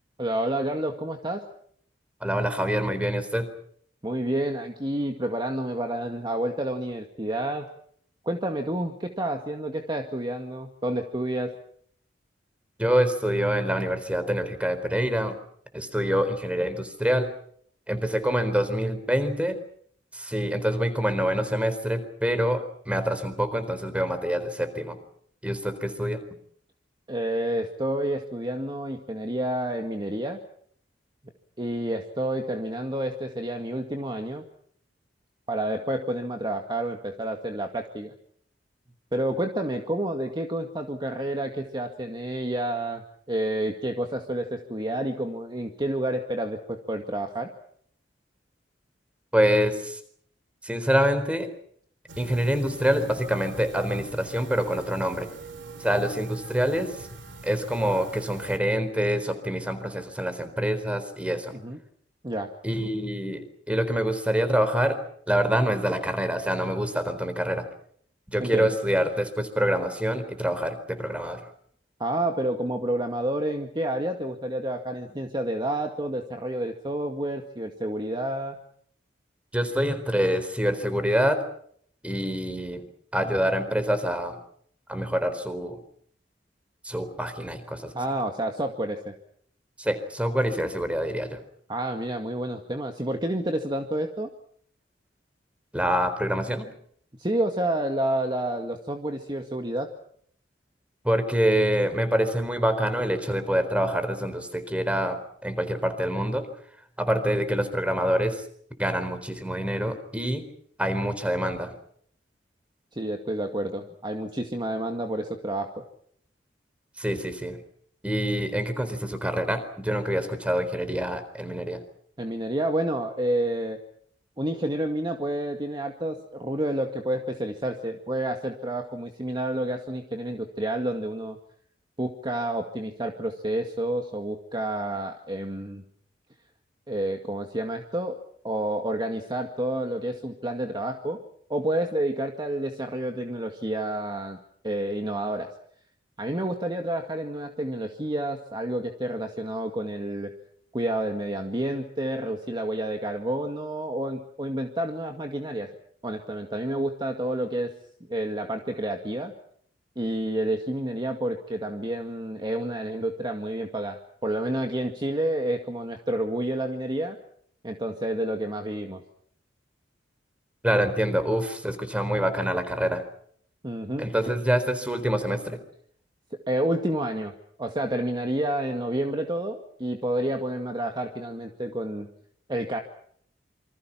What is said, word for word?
Hola, hola Carlos, ¿cómo estás? Hola, hola Javier, muy bien, ¿y usted? Muy bien, aquí preparándome para la vuelta a la universidad. Cuéntame tú, ¿qué estás haciendo? ¿Qué estás estudiando? ¿Dónde estudias? Yo estudio en la Universidad Tecnológica de Pereira, estudio Ingeniería Industrial. Empecé como en dos mil veinte, sí, entonces voy como en noveno semestre, pero me atrasé un poco, entonces veo materias de séptimo. ¿Y usted qué estudia? Eh, estoy estudiando ingeniería en minería y estoy terminando, este sería mi último año para después ponerme a trabajar o empezar a hacer la práctica. Pero cuéntame, ¿cómo, de qué consta tu carrera? ¿Qué se hace en ella? Eh, ¿qué cosas sueles estudiar y cómo, en qué lugar esperas después poder trabajar? Pues, sinceramente, ingeniería industrial es básicamente administración, pero con otro nombre. O sea, los industriales es como que son gerentes, optimizan procesos en las empresas y eso. Ujú. Ya. Y, y lo que me gustaría trabajar, la verdad, no es de la carrera, o sea, no me gusta tanto mi carrera. Yo quiero Entiendo. estudiar después programación y trabajar de programador. Ah, pero como programador, ¿en qué área te gustaría trabajar? ¿En ciencias de datos, desarrollo de software, ciberseguridad? Yo estoy entre ciberseguridad y ayudar a empresas a, a mejorar su, su página y cosas así. Ah, o sea, software ese. Sí, software y ciberseguridad diría yo. Ah, mira, muy buenos temas. ¿Y por qué te interesa tanto esto? La programación, Sí, o sea, la, la, los software y ciberseguridad. porque me parece muy bacano el hecho de poder trabajar desde donde usted quiera en cualquier parte del mundo, aparte de que los programadores ganan muchísimo dinero y hay mucha demanda. Sí, estoy de acuerdo. Hay muchísima demanda por esos trabajos. Sí, sí, sí. ¿Y en qué consiste su carrera? Yo nunca había escuchado ingeniería en minería. En minería, bueno, eh, un ingeniero en mina puede, tiene hartos rubros en los que puede especializarse. Puede hacer trabajo muy similar a lo que hace un ingeniero industrial, donde uno busca optimizar procesos o busca, em, eh, ¿cómo se llama esto? O organizar todo lo que es un plan de trabajo. O puedes dedicarte al desarrollo de tecnologías eh, innovadoras. A mí me gustaría trabajar en nuevas tecnologías, algo que esté relacionado con el cuidado del medio ambiente, reducir la huella de carbono o, o inventar nuevas maquinarias. Honestamente, a mí me gusta todo lo que es eh, la parte creativa y elegí minería porque también es una de las industrias muy bien pagadas. Por lo menos aquí en Chile es como nuestro orgullo la minería, entonces es de lo que más vivimos. Claro, entiendo. Uf, se escucha muy bacana la carrera. Ujú. Entonces ya este es su último semestre. Eh, último año, o sea, terminaría en noviembre todo y podría ponerme a trabajar finalmente con el C A C.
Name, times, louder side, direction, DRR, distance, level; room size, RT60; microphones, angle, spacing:
voice 1, 0.2-1.4 4.0-7.7 8.2-11.5 27.1-30.4 31.6-34.4 35.5-38.1 39.1-43.0 43.3-47.5 61.5-61.8 62.2-62.5 68.4-68.8 72.0-78.6 87.9-89.1 91.7-94.3 97.2-99.9 112.9-115.7 122.2-123.8 124.4-131.4 132.0-135.8 136.9-138.2 138.4-141.2 141.5-144.4 144.6-145.5 146.2-150.3 150.7-155.7 156.0-157.7 158.1-159.3 160.0-167.2 167.6-169.0 173.6-174.1 176.5-177.3 177.6-182.1 182.5-182.8, right 1 dB, 25° right, 4 dB, 2.1 m, -29 dB
voice 2, 2.2-3.5 12.8-15.3 15.7-17.3 17.9-19.6 20.1-25.0 25.4-26.2 49.3-50.0 50.6-51.5 52.2-55.3 55.8-57.1 57.4-61.5 62.6-65.0 65.3-67.7 68.3-71.5 79.5-81.4 82.0-82.9 83.1-84.4 84.9-85.8 86.8-87.9 89.8-91.4 95.7-96.7 101.0-106.5 107.0-108.4 108.8-110.4 110.8-111.7 117.0-117.6 118.0-121.8 170.6-173.0 174.0-175.6, equal, 5° right, 10 dB, 4.1 m, -26 dB
Denver Liberty Bell, 52.1-58.6, right 2 dB, 80° right, 2.9 m, -43 dB
28.0 x 25.0 x 5.9 m, 0.63 s
head